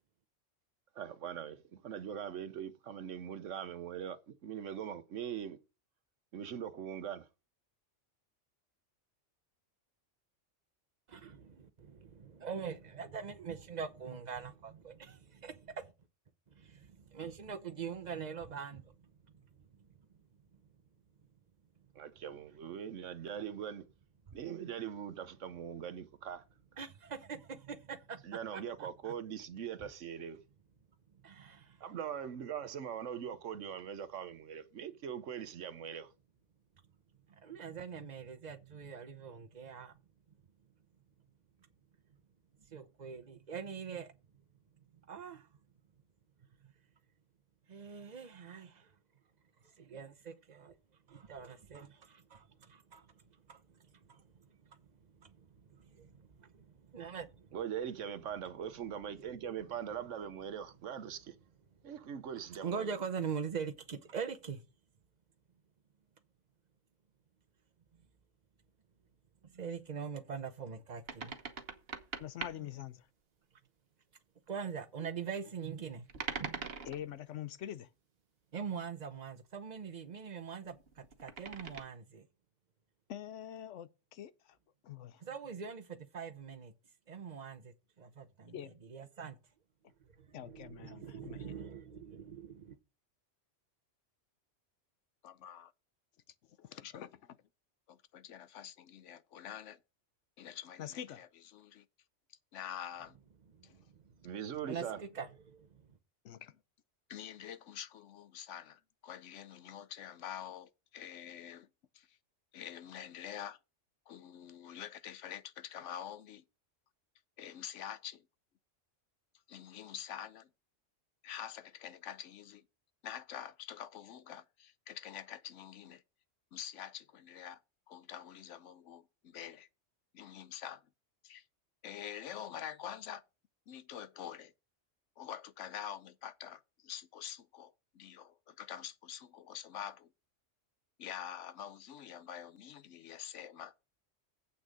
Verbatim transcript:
Ah, bwana wewe, nilikuwa najua kama Benito yupo, kama nimuulize kama amemuelewa. Mimi nimegoma, mimi nimeshindwa kuungana. Wewe, hata mimi nimeshindwa kuungana kwa kweli. Nimeshindwa kujiunga na hilo bando. Akia Mungu, wewe ninajaribu yani, nimejaribu utafuta muunganiko kaka. Sijui naongea kwa kodi, sijui hata sielewi. Labda nikawa nasema wanaojua kodi wameweza kama wamemuelewa. Mimi kwa kweli sijamuelewa. Mimi nadhani ameelezea tu hiyo alivyoongea. Sio kweli. Yaani ile ah eh haya. Siganseke ita wanasema. Nana ngoja Eric amepanda. Wewe funga mic. Eric amepanda, labda amemuelewa. Ngoja tusikie. Eric kweli sijamuelewa. Ngoja kwanza nimuulize Eric kitu. Eric. Sasa Eric na umepanda for mekaki. Unasemaje Misanza? Kwanza una device nyingine? Eh, nataka mumsikilize. Eh, mwanza mwanzo. Kwa sababu mimi nili mimi nimemwanza katikati ya mwanze. Eh, okay. Kwa sababu is only forty-five minutes. Eh, mwanze tunafaa tukajadili. Yeah. Asante. Yeah, okay, mama. Mashine. Mama. Kwa kutupatia nafasi nyingine ya kuonana. Ninatumai ya vizuri na vizuri sana. Nasikika. Niendelee kumshukuru Mungu sana kwa ajili yenu nyote ambao eh, eh, mnaendelea kuliweka taifa letu katika maombi. Eh, msiache. Ni muhimu sana hasa katika nyakati hizi na hata tutakapovuka katika nyakati nyingine, msiache kuendelea kumtanguliza Mungu mbele. Ni muhimu sana. E, leo mara ya kwanza nitoe pole. Watu kadhaa wamepata msukosuko, ndio, wamepata msukosuko kwa sababu ya maudhui ambayo mimi niliyasema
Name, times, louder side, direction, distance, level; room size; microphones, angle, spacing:
voice 1, 0.9-5.6 6.3-7.3 21.9-23.8 24.3-26.4 28.2-30.4 31.8-36.1 57.5-61.3 61.8-62.9 104.2-105.0, right 8 dB, 80° right, 1.2 m, -41 dB
voice 2, 11.1-15.9 16.5-19.1 19.8-19.9 24.3-24.4 26.8-28.2 28.5-29.1 31.2-31.8 37.3-39.9 42.7-44.1 45.1-45.5 47.7-48.9 49.8-50.7 51.1-54.5 55.2-57.6 62.6-64.6 67.9-68.1 69.4-71.4 74.5-76.1 76.4-76.7 78.5-82.2 85.2-86.7 87.1-88.6 88.9-89.4 90.1-92.8 103.5-104.3 104.7-105.9, right 6 dB, 40° right, 0.9 m, -43 dB
sound 1, 71.1-72.6 76.1-77.1 80.7-81.8, right 5 dB, 55° right, 1.3 m, -42 dB
voice 3, 72.2-73.1 76.9-77.9 83.1-84.6 84.8-85.2 88.5-88.7 90.3-91.6 95.2-95.7 96.6-97.4 97.9-99.8 100.4-101.9 102.5-103.2 103.6-103.8 106.2-106.6 107.1-111.7 111.9-112.2 112.5-113.6 114.1-116.4 117.4-118.3 119.5-120.5 121.2-122.6 123.0-126.0 126.5-127.6 127.9-129.7 130.1-130.8 131.2-131.4 131.8-133.2 133.7-134.5 135.2-140.1 141.0-143.7, left 10 dB, 75° left, 1.0 m, -46 dB
8.2 x 6.3 x 5.1 m
omnidirectional pair, 1.2 m